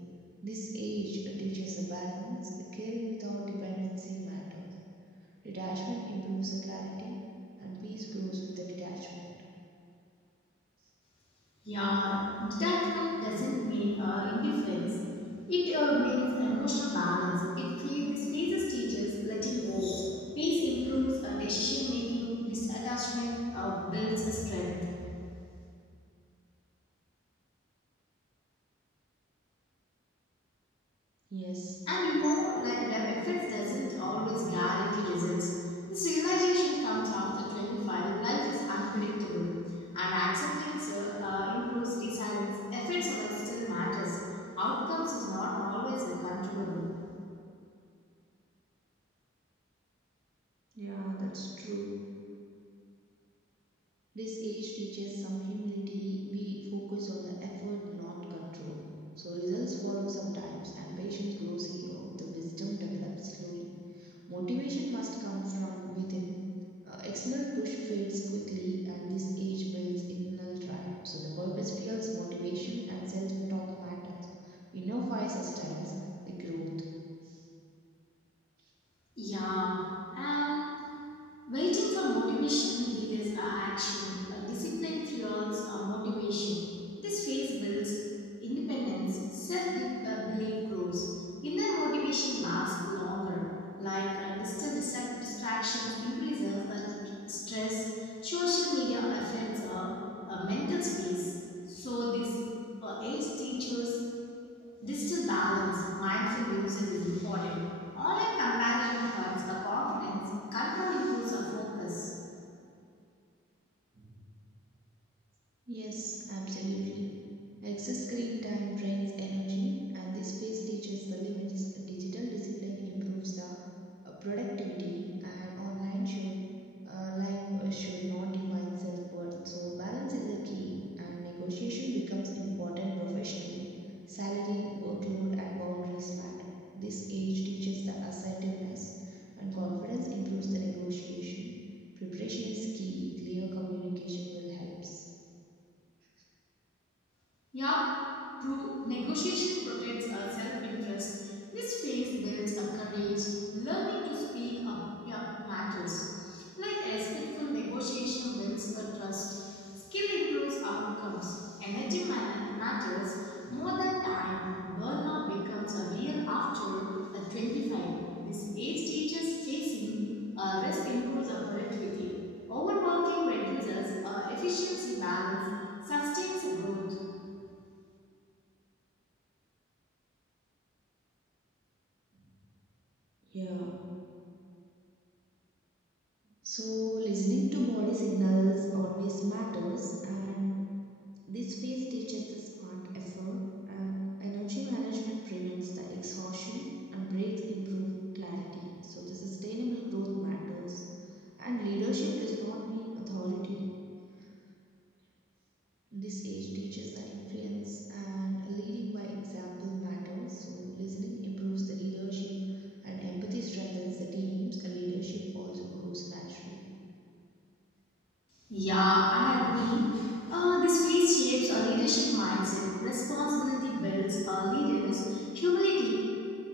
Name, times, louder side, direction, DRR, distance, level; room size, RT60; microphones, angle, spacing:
voice 1, 0.4-4.7 5.4-7.2 7.6-9.3 31.3-31.8 50.7-51.9 54.1-58.9 59.2-66.4 66.8-74.2 74.5-75.9 76.2-76.9 77.2-77.4 112.5-112.7 114.0-114.1 115.7-117.2 117.5-123.6 124.0-126.4 126.8-133.7 134.1-136.3 136.7-141.6 142.0-145.0 163.5-163.6 183.3-183.8 186.4-190.6 191.3-200.8 201.1-203.6 205.9-216.7, right 1 dB, 50° right, -2 dB, 0.7 m, -36 dB
voice 2, 11.6-14.9 15.5-25.1 31.9-35.5 35.9-39.5 39.9-44.2 44.6-46.9 79.2-79.8 80.1-80.7 81.5-86.6 87.0-87.9 88.4-91.1 91.4-93.4 93.8-99.9 100.2-101.3 101.7-102.4 102.8-104.0 104.8-107.6 107.9-112.1 147.5-147.9 148.4-166.8 167.1-167.9 168.2-170.0 170.3-172.1 172.5-175.4 175.9-176.8 218.5-225.9, left 1 dB, 25° left, -8 dB, 1.3 m, -32 dB
8.3 x 3.6 x 4.5 m, 2.5 s
head